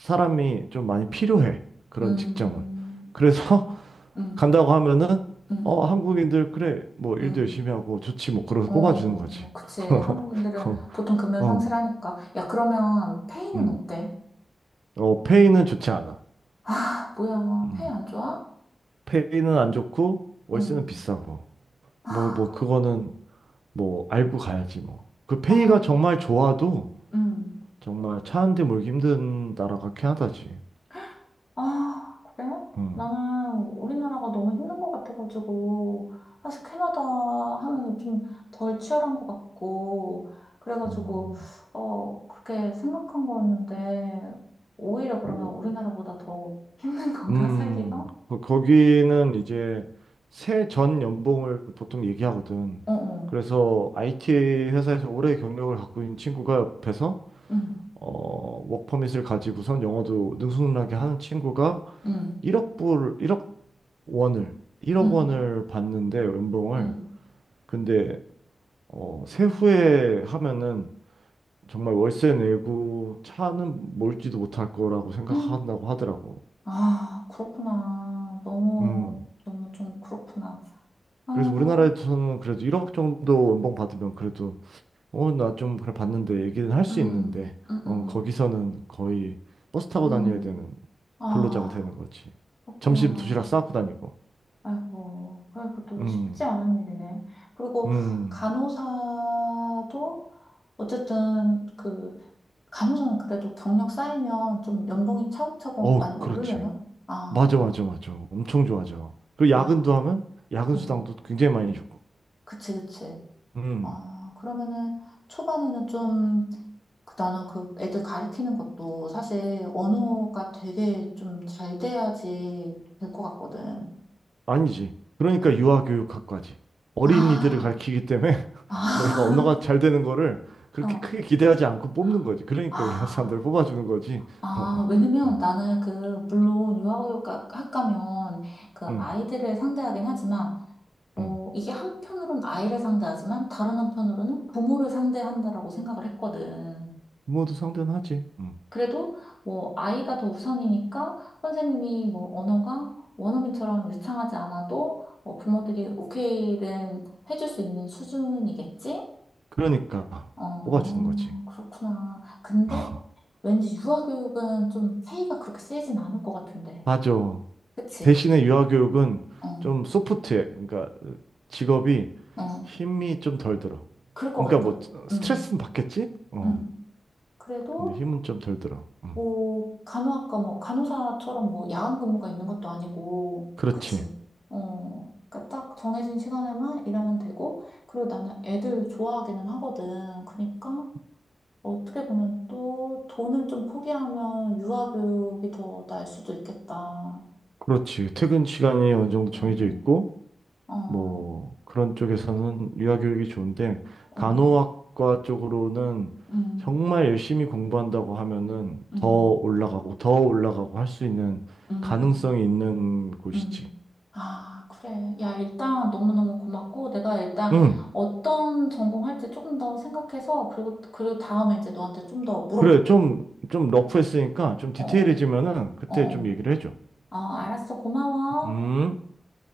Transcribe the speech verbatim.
사람이 좀 많이 필요해. 그런 직장은. 음, 그래서 음, 간다고 하면은 음, 어 한국인들 그래 뭐 일도 음. 열심히 하고 좋지 뭐 그러고 뽑아주는 어, 거지. 그치. 한국인들은 어, 보통 금연 어, 성실하니까. 야, 그러면 페이는 음. 어때? 어, 페이는 좋지 않아. 아, 뭐야. 페이 음. 안 좋아? 페이는 안 좋고 월세는 응. 비싸고 뭐 뭐 아, 그거는 뭐 알고 가야지 뭐. 그 페이가 아, 정말 좋아도 응. 정말 차 한 대 몰기 힘든 나라 같긴 하다지. 아, 그래? 음. 나는 우리나라가 너무 힘든 것 같아가지고, 사실 캐나다 하면 좀 덜 치열한 것 같고, 그래가지고, 음. 어, 그렇게 생각한 거였는데, 오히려 그러면 우리나라보다 더 힘든 건가, 음, 살기가? 그- 거기는 이제 새 전 연봉을 보통 얘기하거든. 어, 어, 그래서 아이티 회사에서 오래 경력을 갖고 있는 친구가 옆에서 응, 어, 워크퍼밋을 가지고선 영어도 능수능란하게 하는 친구가 응, 일억 불, 일억 원을, 일억 응, 원을 받는데 연봉을. 응. 근데 어, 세후에 하면은 정말 월세 내고 차는 몰지도 못할 거라고 생각한다고 하더라고. 아, 그렇구나. 너무, 음. 너무 좀 그렇구나. 그래서 아, 우리나라에서는 그래도 일억 정도 연봉 받으면 그래도 어, 나 좀 그래 봤는데 얘기는 할 수 음, 있는데 음, 어, 음, 거기서는 거의 버스 타고 다녀야 음. 되는 근로자가 아, 되는 거지. 점심 도시락 그렇구나. 싸고 다니고. 아이고, 아이고, 또 쉽지 음, 않은 일이네. 그리고 음, 간호사도 어쨌든 그, 간호사는 그래도 경력 쌓이면 좀 연봉이 차곡차곡 어, 많이 그렇지. 오르려나? 맞아, 아, 맞아, 맞아. 엄청 좋아져. 그리고 야근도 아, 하면 야근 음, 수당도 굉장히 많이 주고. 그치, 그치. 음, 아, 그러면은 초반에는 좀, 그 나는 그 애들 가르치는 것도 사실 언어가 되게 좀 잘 돼야지 될 것 같거든. 아니지. 그러니까 유아교육학과지. 어린이들을 아, 가르치기 때문에 너희가 언어가 잘 되는 거를 아, 그렇게 어. 크게 기대하지 않고 뽑는 거지. 그러니까 우리나라 사람들을 아, 뽑아주는 거지. 아, 어, 왜냐면 어, 나는 그, 물론 유아교육 학과면 그 음, 아이들을 상대하긴 하지만, 음, 어, 이게 한편으로는 아이를 상대하지만 다른 한편으로는 부모를 상대한다라고 생각을 했거든. 부모도 상대는 하지. 음, 그래도 뭐 아이가 더 우선이니까 선생님이 뭐 언어가 원어민처럼 유창하지 않아도 어, 부모들이 오케이는 해줄 수 있는 수준이겠지? 그러니까 뽑아주는 어, 거지. 그렇구나. 근데 왠지 유아교육은 좀 페이가 그렇게 세진 않을 것 같은데. 맞아. 그치? 대신에 유아교육은 어, 좀 소프트해. 그러니까 직업이 어, 힘이 좀 덜 들어. 그럴 것 그러니까 같아. 뭐 응, 스트레스는 받겠지? 어. 응. 근데 그래도 힘은 좀 덜 들어. 음. 뭐 간호학과 뭐 간호사처럼 뭐 야간 근무가 있는 것도 아니고, 그렇지. 그치? 어, 그러니까 딱 정해진 시간에만 일하면 되고, 그리고 나는 애들 좋아하기는 하거든. 그러니까 어떻게 보면 또 돈을 좀 포기하면 유아교육이 더 나을 수도 있겠다. 그렇지. 퇴근 시간이 어느 정도 정해져 있고, 어, 뭐, 그런 쪽에서는 유아교육이 좋은데, 어, 간호학과 쪽으로는 음, 정말 열심히 공부한다고 하면은 더 음, 올라가고, 더 올라가고 할 수 있는 음, 가능성이 있는 곳이지. 음. 아, 그래. 야, 일단 너무너무 고맙고, 내가 일단 응, 어떤 전공할지 조금 더 생각해서, 그리고, 그리고 다음에 이제 너한테 좀 더 그래. 물어볼게. 좀, 좀 러프했으니까 좀 어, 디테일해지면은 그때 좀 어. 얘기를 해줘. 어, 알았어. 고마워. 음.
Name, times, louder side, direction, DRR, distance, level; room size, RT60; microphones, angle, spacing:
voice 1, 0.0-1.6 1.9-2.6 3.1-3.9 4.4-5.2 5.7-10.1 10.6-10.8 11.4-11.6 13.5-13.7 15.0-16.2 17.7-17.9 19.1-20.2 20.5-21.4 22.1-23.1 23.8-25.0 25.3-26.8 27.9-30.4 32.8-33.0 40.9-41.4 45.3-45.5 47.3-49.8 50.3-52.8 53.3-57.1 58.1-61.8 62.4-63.4 64.1-64.5 64.8-66.9 67.7-68.2 69.0-70.9 71.7-76.3 78.8-79.2 81.3-84.5 85.1-87.5 87.9-89.3 89.7-90.7 91.3-92.2 92.8-94.1 96.0-96.4 97.8-98.4 105.8-106.4 107.3-109.1 109.4-110.2 110.5-111.0 111.3-111.8 113.5-113.9 124.5-124.9 125.2-126.5 127.0-128.4 128.9-130.4 130.7-134.2 134.6-134.7 138.9-139.1 141.2-141.3 147.3-148.5 159.6-160.2 160.7-161.1 162.7-162.8 166.9-167.4 168.0-169.2 169.6-171.2 171.5-172.1 172.8-173.8 174.4-176.5 177.8-179.2 183.6-184.0 197.7-200.1 200.9-204.7 205.0-206.1 206.7-211.4 211.8-213.3 217.5-217.7 222.6-223.2 223.5-226.7 228.4-229.0, right 4 dB, 85° right, 9 dB, 0.3 m, -24 dB
voice 2, 2.0-3.1 4.1-4.4 5.5-5.9 7.2-7.5 8.7-10.7 10.9-14.2 16.6-18.4 20.5-20.9 22.0-22.5 25.5-25.7 27.1-27.6 30.9-31.2 31.6-32.6 33.0-40.3 40.6-44.4 44.8-48.1 52.9-53.3 57.5-57.8 62.0-62.4 65.0-65.2 66.8-67.0 75.3-75.5 76.7-79.1 79.5-80.6 81.3-81.8 86.9-87.4 87.7-88.2 90.0-90.4 91.2-91.8 92.7-93.4 94.6-100.2 100.8-102.2 102.7-106.8 107.1-107.8 109.6-109.8 110.7-110.9 112.5-113.2 113.8-115.0 115.3-116.6 117.2-123.9 125.5-125.6 127.1-127.7 128.7-129.5 130.8-131.1 132.7-133.3 134.4-140.5 141.2-147.0 148.7-159.0 160.4-162.9 163.4-166.9 167.8-168.1 169.4-169.7 172.4-172.7 174.2-174.8 175.1-175.4 176.4-176.7 177.4-178.0 179.2-183.5 183.9-184.1 184.5-185.1 185.3-190.9 191.6-197.3 199.4-199.8 200.7-201.3 204.2-204.5 206.3-206.7 208.9-209.3 211.7-212.3 213.3-213.7 214.1-217.6 217.9-222.7 224.8-225.1 225.9-226.3 227.1-228.6, equal, 35° left, -2 dB, 1.9 m, -29 dB
10.5 x 4.1 x 2.5 m, 0.67 s
wide cardioid pair, 90°, 0 cm